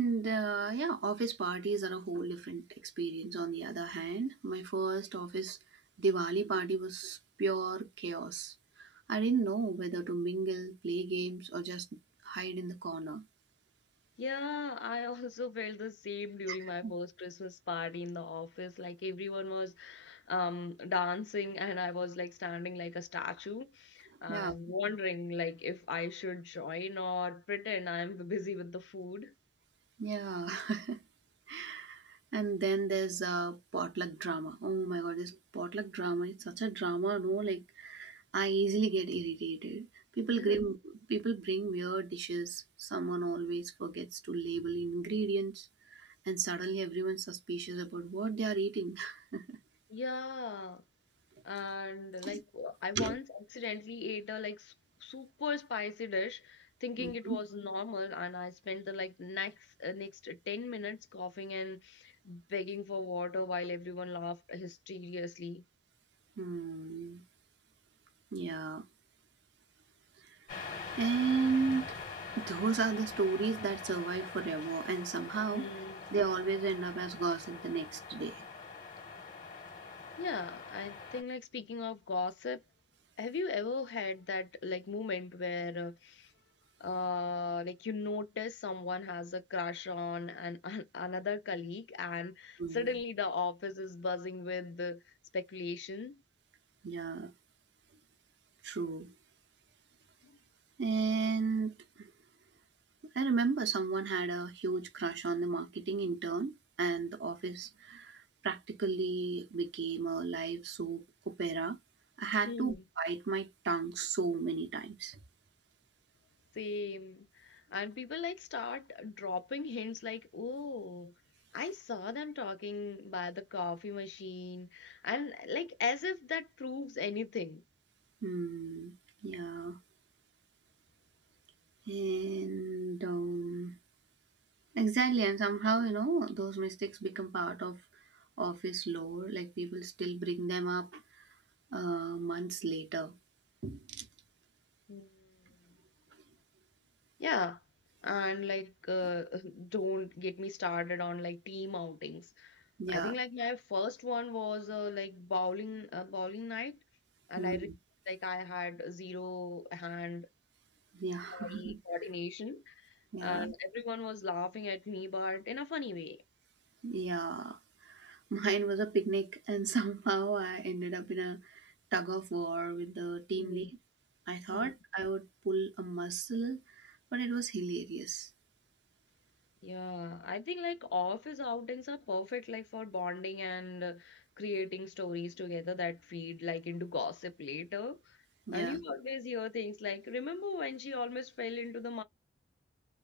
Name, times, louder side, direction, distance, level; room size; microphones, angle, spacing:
voice 1, 0.0-5.6 6.0-13.2 16.5-16.6 16.8-16.9 24.3-24.5 30.0-31.0 31.5-39.9 40.2-49.6 52.2-52.4 52.9-53.2 57.0-57.4 66.4-67.2 68.3-68.8 71.0-71.9 72.4-75.7 76.1-78.4 92.6-92.9 96.8-97.3 98.6-99.1 100.8-102.1 103.1-111.8 112.2-115.2 128.2-128.9 129.2-129.8 131.9-133.8 134.7-137.8 138.4-141.0 141.7-143.1 143.6-144.1 152.8-153.1 157.4-157.7 160.9-161.8 163.1-163.5 166.8-167.6 167.8-173.7 174.3-178.3 188.5-188.8, right 4 dB, 75° right, 0.6 m, -34 dB
voice 2, 14.2-29.3 40.3-40.6 49.9-50.8 51.4-53.3 53.5-54.7 55.0-59.5 59.8-65.6 75.5-76.0 80.2-82.6 83.2-86.3 86.8-95.0 95.3-96.2 100.2-100.3 112.5-112.8 116.5-121.1 121.5-127.6 144.9-145.3 147.2-147.6 148.0-152.6 152.9-156.8 157.3-157.7 158.1-160.3 161.3-162.7 163.2-166.2 173.4-173.7 174.5-174.7 179.6-188.0 188.5-192.0, left 4 dB, 80° left, 0.4 m, -37 dB
sound 1, 70.5-81.2, left 4 dB, 45° left, 1.0 m, -44 dB
3.0 x 2.2 x 2.3 m
head